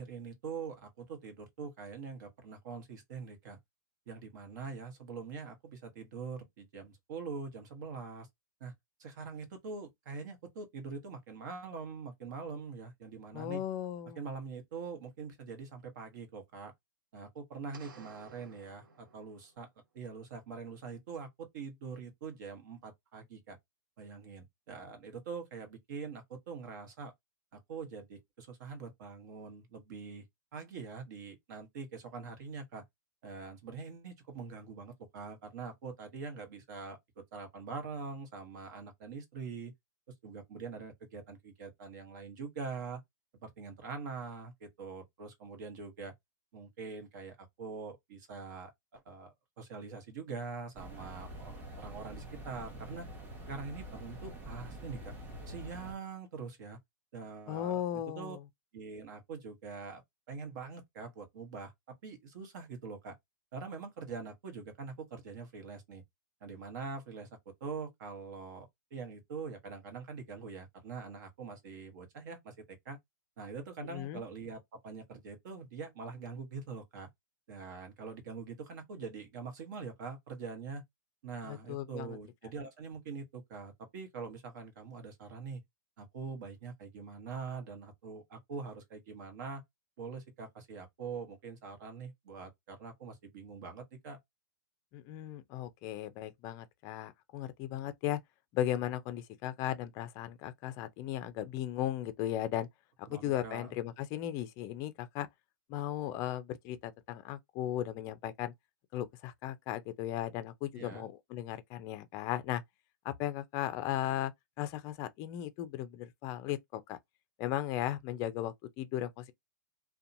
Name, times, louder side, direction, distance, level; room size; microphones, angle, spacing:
voice 1, 0.0-3.6 4.1-8.3 8.6-8.7 9.0-13.6 14.1-16.7 17.1-19.7 19.9-23.6 24.0-27.1 27.5-30.3 30.5-32.8 33.2-39.7 40.2-43.0 43.4-46.1 46.5-53.1 53.5-55.1 55.5-56.8 57.1-58.4 58.7-60.0 60.3-63.1 63.5-66.0 66.4-67.3 67.6-68.7 68.9-73.0 73.4-77.1 77.5-80.8 81.2-85.6 86.0-89.6 90.0-94.2 103.1-103.7 110.8-111.0, right 5 dB, 55° right, 1.0 m, -44 dB
voice 2, 13.3-14.2 57.5-58.4 73.8-74.2 81.5-82.2 94.9-98.2 98.5-102.7 103.0-105.3 105.7-108.5 108.9-112.6 113.0-114.3 114.6-117.0 117.4-119.3, left 12 dB, 30° left, 0.4 m, -36 dB
sound 1, 17.7-19.7, right 4 dB, 75° right, 0.7 m, -56 dB
sound 2, 50.7-55.9, right 1 dB, 15° right, 0.8 m, -46 dB
2.7 x 2.2 x 2.6 m
hypercardioid pair, 145°, 11 cm